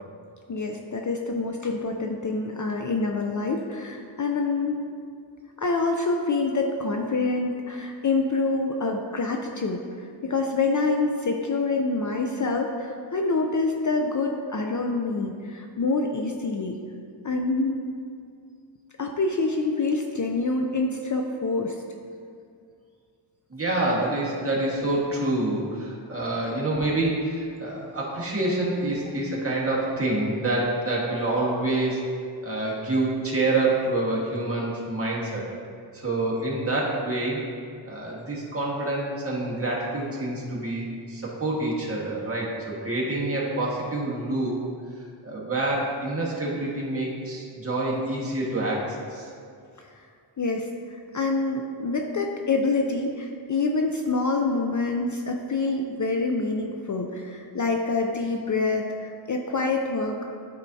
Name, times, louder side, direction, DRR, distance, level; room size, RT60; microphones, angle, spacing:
voice 1, 0.5-4.9 5.6-16.8 17.2-17.8 19.0-21.7 49.8-50.1 50.4-60.2, left 3 dB, 40° left, 2 dB, 0.5 m, -26 dB
voice 2, 23.5-32.1 32.4-35.5 35.9-37.4 37.8-44.6 45.2-49.3, right 2 dB, 30° right, -5 dB, 1.6 m, -27 dB
12.0 x 4.2 x 2.7 m, 2.3 s
wide cardioid pair, 120°, 46 cm